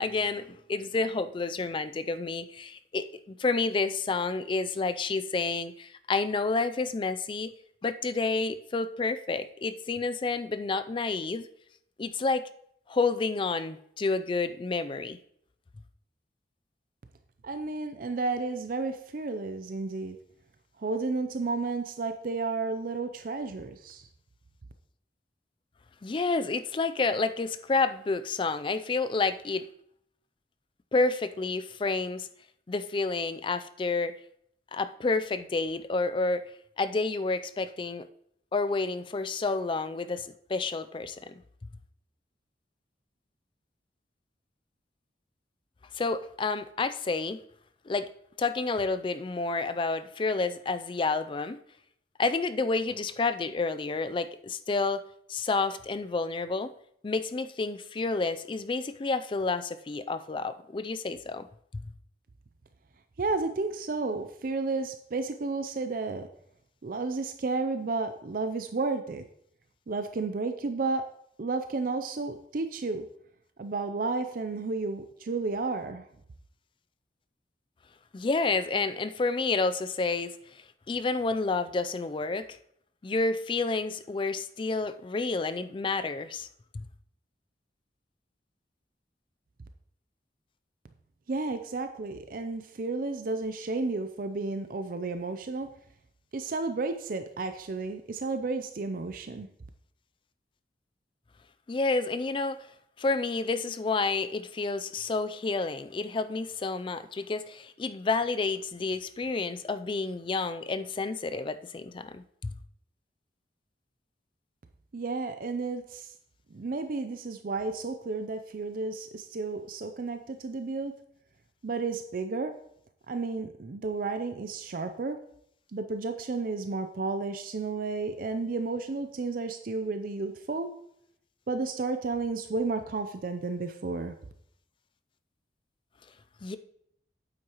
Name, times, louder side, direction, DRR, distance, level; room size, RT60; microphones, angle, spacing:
voice 1, 0.0-7.5 7.8-11.5 12.0-12.5 12.9-15.2 26.0-29.7 30.9-32.3 32.7-34.1 34.7-36.4 36.8-38.1 38.5-41.3 45.9-47.4 47.9-48.1 48.4-51.6 52.2-55.0 55.3-56.7 57.0-61.5 78.1-80.3 80.9-82.6 83.0-86.5 86.7-86.8 101.7-102.6 103.0-112.5 136.4-136.6, left 3 dB, 30° left, 12 dB, 0.4 m, -29 dB
voice 2, 17.4-20.2 20.8-24.1 63.2-66.3 66.8-69.3 69.9-71.0 71.4-73.1 73.6-76.1 91.3-95.7 96.3-99.5 114.9-116.1 116.5-120.9 121.6-122.5 123.1-125.2 125.7-130.7 131.5-134.2, right 3 dB, 50° right, 8 dB, 0.5 m, -32 dB
9.1 x 7.8 x 3.0 m, 0.69 s
head